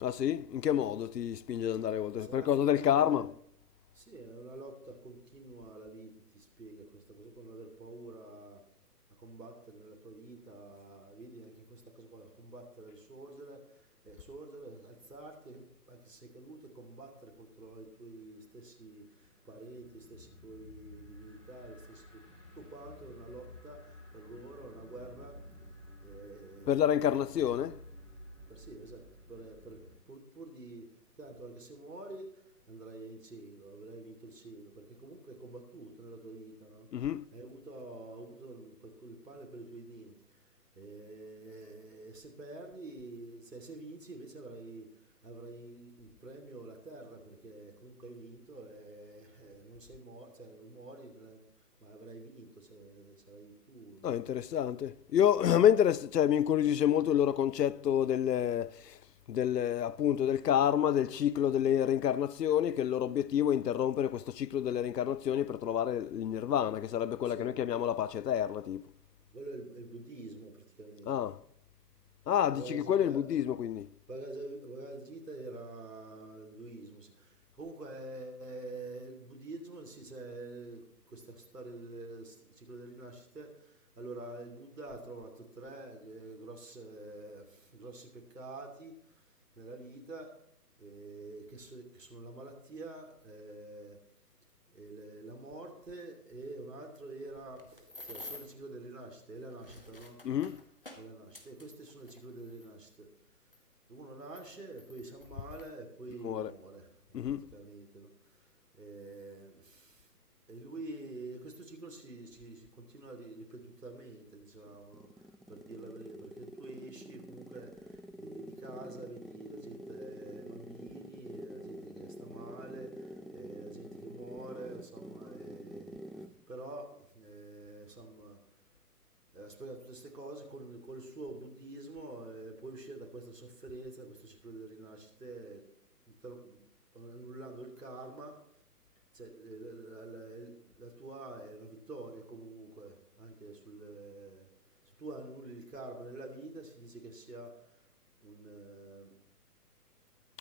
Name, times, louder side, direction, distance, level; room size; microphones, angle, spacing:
voice 1, 0.0-3.3 26.7-27.8 36.9-37.2 54.0-59.0 59.3-68.8 71.1-71.4 72.3-73.9 100.2-100.6 106.2-106.5 107.1-107.5, left 10 dB, 90° left, 0.6 m, -29 dB
voice 2, 1.8-3.3 3.9-8.6 9.2-22.2 22.5-25.7 26.0-27.3 28.5-36.9 37.3-51.4 51.8-54.1 67.2-67.6 69.3-71.1 72.4-73.3 74.1-90.3 90.8-94.0 94.7-100.4 101.0-103.1 103.9-110.1 110.5-128.4 129.3-135.6 136.1-136.6 136.9-138.4 139.1-147.9 148.2-149.1, right 2 dB, 85° right, 3.0 m, -48 dB
sound 1, 18.2-30.0, left 1 dB, 20° left, 2.4 m, -53 dB
sound 2, 97.3-98.6 99.4-102.7 103.5-103.6 104.2-105.7 106.5-106.6 107.0-107.3, left 2 dB, 35° left, 1.2 m, -50 dB
sound 3, 114.7-126.4, equal, ahead, 0.3 m, -47 dB
21.0 x 7.0 x 3.1 m
figure-of-eight pair, 180°, 47 cm